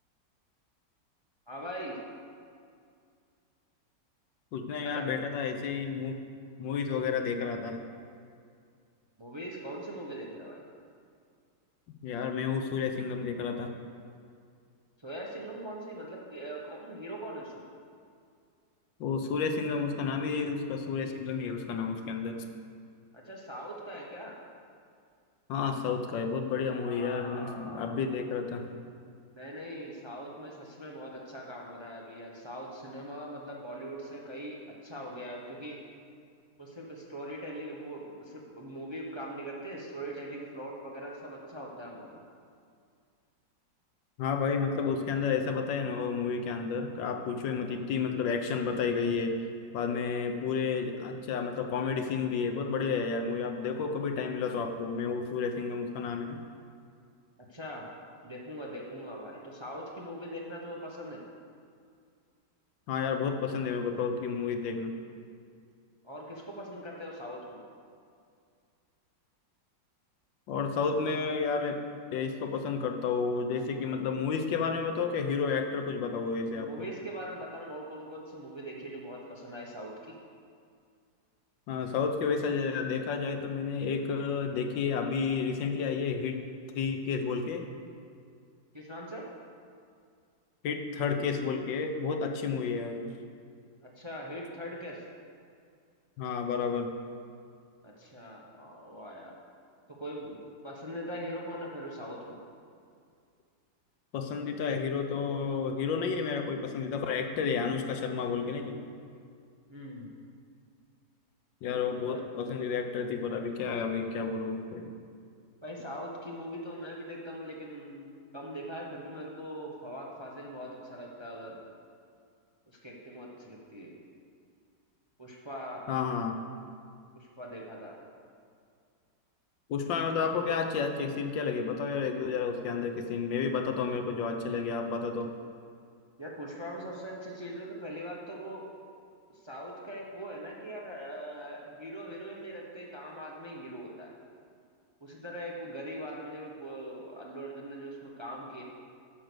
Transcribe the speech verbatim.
हाँ भाई। कुछ नहीं यार, बैठा था ऐसे ही मू, मूवीज वगैरह देख रहा था। मूवीज कौन सी मूवी देख रहा है भाई? यार मैं हूँ सूर्य सिंघम देख रहा था। सोया सिंघम कौन सी मतलब अ, कौन हीरो कौन है उसमें? वो सूर्य सिंघम उसका नाम ही है, उसका सूर्य सिंघम ही है उसका नाम उसके अंदर। अच्छा, साउथ का है क्या? हाँ साउथ का है, बहुत बढ़िया मूवी है यार। आप भी हाँ। देख रहा था? नहीं नहीं, साउथ में सच में बहुत अच्छा काम हो रहा है अभी यार। साउथ सिनेमा मतलब बॉलीवुड से कई अच्छा हो गया है, क्योंकि वो सिर्फ स्टोरी टेलिंग, वो सिर्फ मूवी काम नहीं करते, स्टोरी टेलिंग प्लॉट वगैरह सब अच्छा होता है उनका। हाँ भाई, मतलब उसके अंदर ऐसा बताया ना, वो मूवी के अंदर आप पूछो ही मत, इतनी मतलब एक्शन बताई गई है। बाद में पूरे अच्छा मतलब कॉमेडी सीन भी है, बहुत बढ़िया है यार मूवी। आप देखो कभी टाइम मिला तो आपको। मैं हूँ सूर्य सिंघम उसका नाम है। अच्छा, देखूंगा देखूंगा भाई। तो साउथ की मूवी देखना तुम्हें पसंद है? हाँ यार, बहुत पसंद है मेरे को साउथ की मूवी देखना। और किसको पसंद करते हो साउथ में? और साउथ में यार ये इसको पसंद करता हूँ, जैसे कि मतलब मूवीज के बारे में बताओ, क्या हीरो एक्टर कुछ बताओ ऐसे आपको। मूवीज के बारे में बताना, वो कौन कौन सी मूवी देखी है जो बहुत पसंद आई साउथ की? हाँ साउथ के वैसा जे- देखा जाए तो मैंने एक देखी है, अभी रिसेंटली आई है, हिट थ्री केस बोल के। किस नाम से? हिट थर्ड केस बोल के, बहुत अच्छी मूवी है यार। अच्छा, हिट थर्ड केस। हाँ बराबर। अच्छा। हाँ, वाह यार। तो कोई पसंदीदा हीरो कौन है फिर साउथ में? पसंदीदा हीरो तो हीरो नहीं है मेरा कोई पसंदीदा, पर एक्टर है अनुष्का शर्मा बोल के नहीं। हम्म। यार वो बहुत पसंदीदा एक्टर थी, पर अभी क्या है, अभी क्या बोलूँ उसको। भाई साउथ की मूवी तो मैं भी देखता हूँ, लेकिन कम देखा है। फिर भी मेरे को फवाद फाजिल बहुत अच्छा लगता है, और उसकी एक्टिंग बहुत अच्छी लगती है। पुष्पा। हाँ हाँ। पुष्पा देखा था। पुष्पा में तो आपको क्या अच्छे अच्छे सीन क्या लगे बताओ यार, एक दो जरा उसके अंदर के सीन मैं भी बताता हूँ, मेरे को जो अच्छे लगे आप बता दो। यार पुष्पा में सबसे अच्छी चीज है कि पहली बात तो वो साउथ का एक वो है ना कि यार हीरो हीरोइन नहीं रखते, एक आम आदमी हीरो होता है। उसी तरह एक गरीब आदमी ने वो अल्लू अर्जुन ने जो उसमें काम किए,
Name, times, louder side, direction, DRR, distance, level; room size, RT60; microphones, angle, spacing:
voice 1, 1.5-2.0 4.8-5.2 9.2-10.6 15.0-17.6 23.1-24.4 26.7-28.0 29.3-35.8 36.6-42.2 57.5-57.9 58.2-61.2 66.0-67.6 76.5-80.1 88.7-89.2 93.8-95.0 97.8-99.3 100.0-102.4 109.7-110.1 112.1-112.3 115.6-121.6 122.7-123.9 125.2-125.8 127.1-127.9 136.2-138.7 139.4-144.1 145.0-148.6, equal, 20° right, -2 dB, 0.8 m, -41 dB
voice 2, 4.5-6.2 6.6-7.8 12.0-13.7 19.0-22.4 25.5-28.6 44.2-49.4 49.7-56.4 62.9-64.9 70.5-71.8 72.1-76.9 81.7-86.4 86.7-87.7 90.6-93.1 96.2-96.9 104.1-108.8 111.6-114.9 125.9-126.4 129.7-135.3, left 5 dB, 80° left, 5 dB, 1.5 m, -31 dB
10.0 x 6.7 x 6.2 m, 2.3 s
omnidirectional pair, 2.0 m